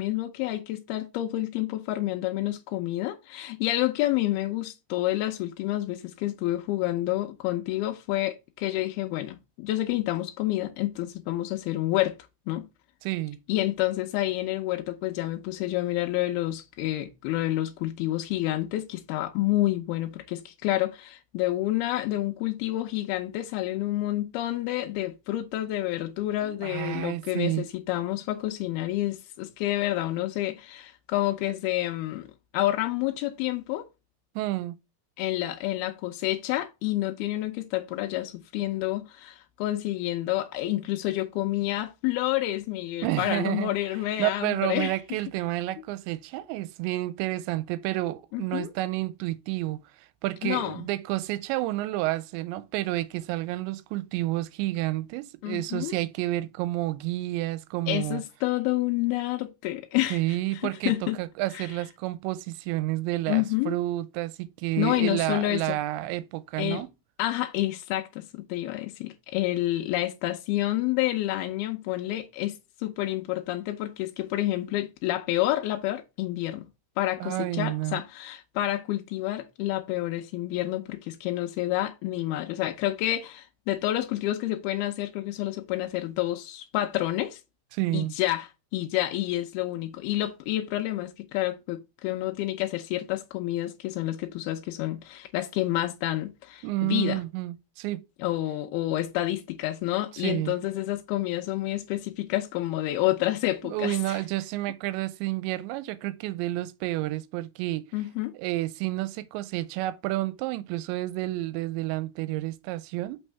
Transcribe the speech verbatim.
Mismo que hay que estar todo el tiempo farmeando al menos comida. Y algo que a mí me gustó de las últimas veces que estuve jugando contigo fue que yo dije, bueno, yo sé que necesitamos comida, entonces vamos a hacer un huerto, ¿no? Sí, Y entonces ahí en el huerto pues ya me puse yo a mirar lo de los, eh, lo de los cultivos gigantes, que estaba muy bueno, porque es que claro, de una, de un cultivo gigante salen un montón de, de frutas, de verduras, de lo ay, que sí. necesitamos para cocinar y es, es que de verdad uno se, como que se mm, ahorra mucho tiempo Mm, en la, en la cosecha y no tiene uno que estar por allá sufriendo, consiguiendo, e incluso yo comía flores, Miguel, para no morirme de No, pero mira hambre. que el tema de la cosecha es bien interesante, pero no es Ujú. tan intuitivo, porque No. de cosecha uno lo hace, ¿no? Pero de que salgan los cultivos gigantes, eso sí Ujú. hay que ver como guías, Eso como... es todo un arte. Sí, porque toca hacer las composiciones de las Ujú. frutas y No, y que no solo la, eso. la época, El, ¿no? ajá, exacto, eso te iba a decir. El, la estación del año, ponle, es súper importante porque es que, por ejemplo, la peor, la peor, invierno. Para Ay, cosechar, o no. sea, para cultivar, la peor es invierno porque es que no se da ni madre. O sea, creo que de todos los cultivos que se pueden hacer, creo que solo se pueden hacer dos patrones y Sí. ya, y ya, y es lo único. Y, lo, y el problema es que, claro, que que uno tiene que hacer ciertas comidas que son las que tú sabes que son las que más dan vida Ujú, sí, o, o estadísticas, ¿no? Y sí. entonces esas comidas son muy específicas como de otras Uy, épocas. no, yo sí me acuerdo de ese invierno, yo creo que es de los peores porque Ujú. eh, si no se cosecha pronto, incluso desde el, desde la anterior estación.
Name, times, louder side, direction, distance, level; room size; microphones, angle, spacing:
voice 1, 0.0-12.2 12.5-12.7 13.5-32.3 32.5-33.9 35.2-45.0 48.3-48.7 50.4-50.9 55.4-56.0 57.9-61.2 61.5-61.7 63.3-63.7 64.8-65.8 66.6-66.8 67.2-72.6 72.8-76.6 77.0-87.4 87.9-97.2 98.2-104.2 107.9-108.3, left 15 dB, 80° left, 2.3 m, -29 dB
voice 2, 13.0-13.4 26.4-27.7 34.4-34.8 43.0-43.7 44.2-49.8 50.2-58.2 60.1-66.9 77.2-78.0 87.7-88.1 96.6-98.0 100.1-100.5 103.6-107.9 108.4-113.2, right 17 dB, 85° right, 2.8 m, -30 dB
6.3 x 6.0 x 3.3 m
omnidirectional pair, 5.3 m